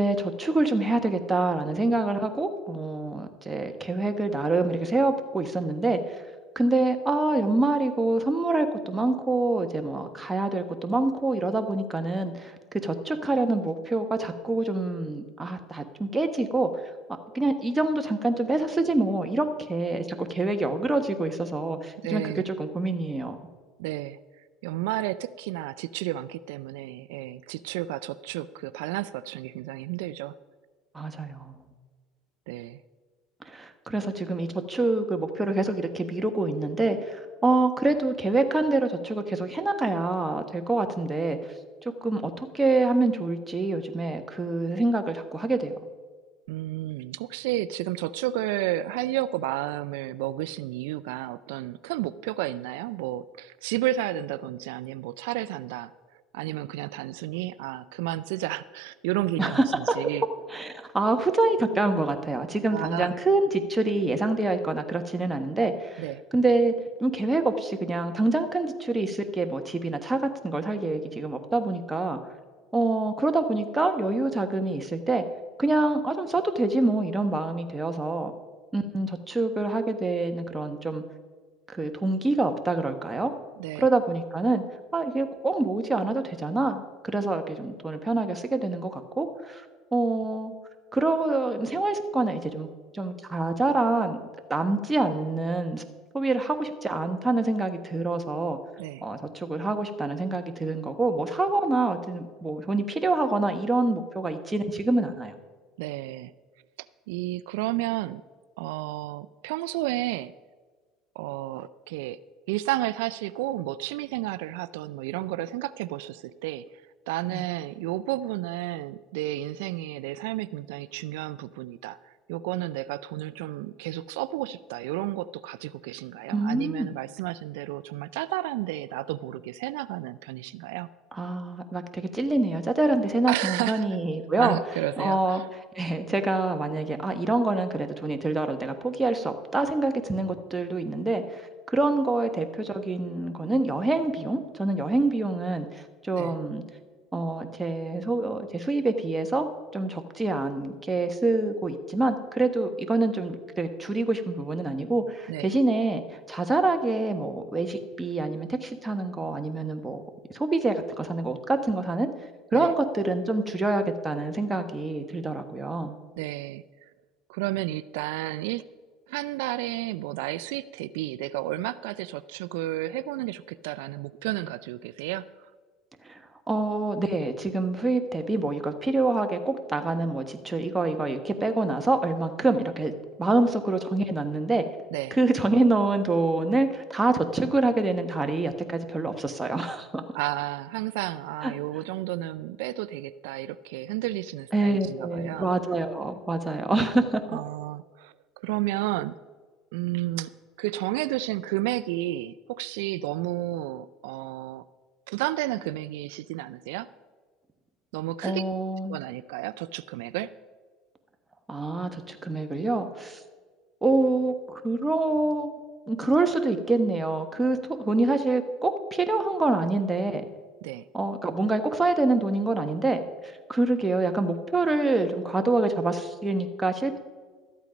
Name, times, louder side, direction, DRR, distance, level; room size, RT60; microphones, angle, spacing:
voice 1, 0.0-6.0 6.5-12.5 12.8-16.8 17.3-23.3 30.9-31.6 33.5-41.4 42.0-45.7 59.4-60.0 60.5-66.0 66.3-66.7 67.0-72.2 72.7-75.2 75.6-78.3 78.7-81.0 81.7-83.3 83.8-84.6 84.9-89.6 89.9-90.5 90.9-92.7 92.9-94.2 94.5-95.8 96.1-98.6 99.0-105.3 117.3-117.4 126.3-126.9 131.1-134.6 135.0-135.4 135.7-146.6 147.1-149.5 149.7-156.0 156.3-160.0 160.3-162.1 162.5-165.9 176.1-176.2 176.5-182.9 183.2-184.6 185.1-190.0 191.4-191.5 194.5-197.4 208.2-209.0 211.5-213.2 213.8-215.5 215.9-220.2 220.9-223.0 223.5-227.0, right 2 dB, 15° right, 6 dB, 1.3 m, -26 dB
voice 2, 22.0-22.5 23.8-24.2 24.6-30.3 32.5-32.8 46.5-55.9 56.3-60.2 62.7-63.2 66.0-66.2 83.6-83.9 98.8-99.0 105.8-106.3 107.1-108.2 108.6-110.3 111.2-112.2 112.5-116.8 117.1-130.9 133.3-133.9 134.4-135.4 146.2-146.4 155.3-155.5 162.5-162.7 166.2-166.9 167.3-168.6 169.1-175.2 184.9-185.2 190.1-195.5 197.3-199.1 199.7-200.3 200.6-204.6 205.1-206.9 207.9-208.4 208.9-210.3 220.6-220.8, right 16 dB, 85° right, 16 dB, 0.3 m, -32 dB
13.5 x 8.3 x 5.1 m, 1.4 s
supercardioid pair, 95°, 0 cm